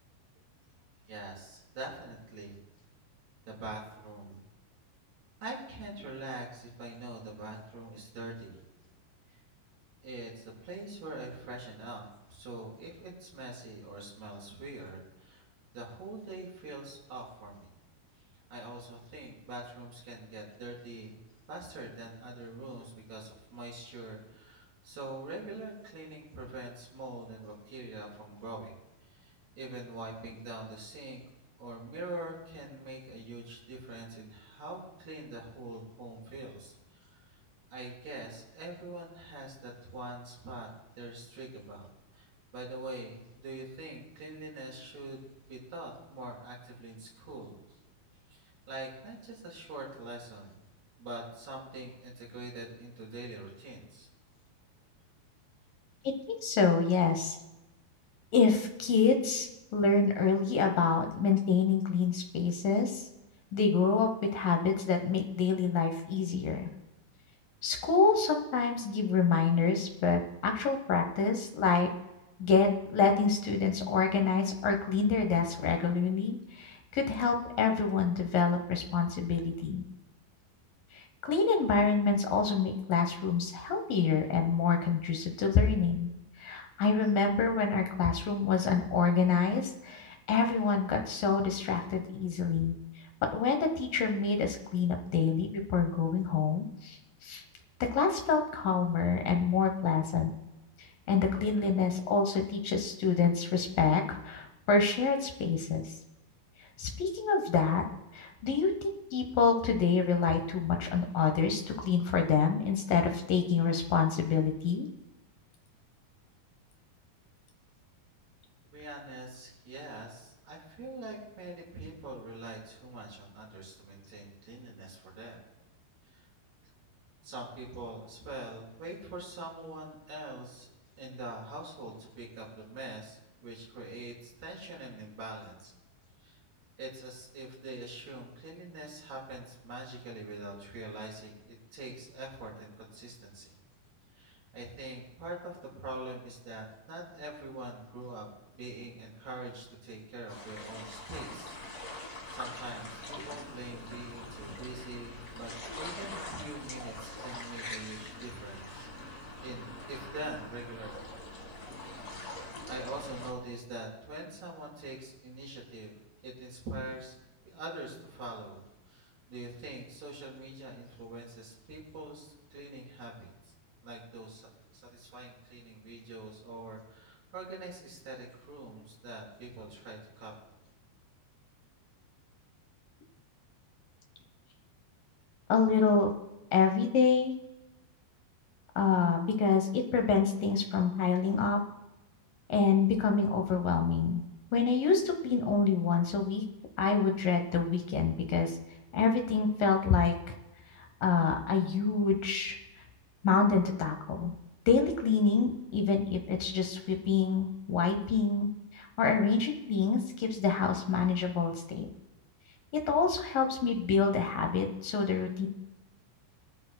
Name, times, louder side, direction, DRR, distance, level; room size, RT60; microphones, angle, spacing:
voice 1, 1.1-2.6 3.5-4.5 5.4-8.6 9.3-9.4 10.0-12.0 12.3-15.5 15.7-17.7 18.5-21.2 21.5-28.7 29.0-31.2 31.6-37.3 37.7-40.7 41.0-41.9 42.1-47.6 48.3-50.6 51.0-54.1 118.7-125.4 126.1-126.2 127.2-130.7 131.0-135.7 136.2-136.4 136.8-143.5 144.2-161.1 162.7-165.9 166.2-167.1 167.5-173.3 173.8-180.3, right 2 dB, 75° right, -4 dB, 7.0 m, -44 dB
voice 2, 56.0-57.4 58.3-63.1 63.5-66.7 67.6-71.9 72.4-79.8 80.9-86.1 86.4-92.8 93.3-97.0 97.2-97.4 97.8-100.3 100.8-105.9 106.8-107.8 108.1-114.9 185.5-186.1 186.5-187.3 188.8-191.6 192.5-194.2 194.5-196.4 196.8-198.6 198.9-200.1 200.8-202.6 203.2-204.3 204.7-211.9 212.9-215.5, left 5 dB, 70° left, 5 dB, 2.4 m, -27 dB
sound 1, 150.3-163.3, left 2 dB, 45° left, 1.0 m, -44 dB
22.5 x 13.0 x 2.2 m, 0.97 s
omnidirectional pair, 4.7 m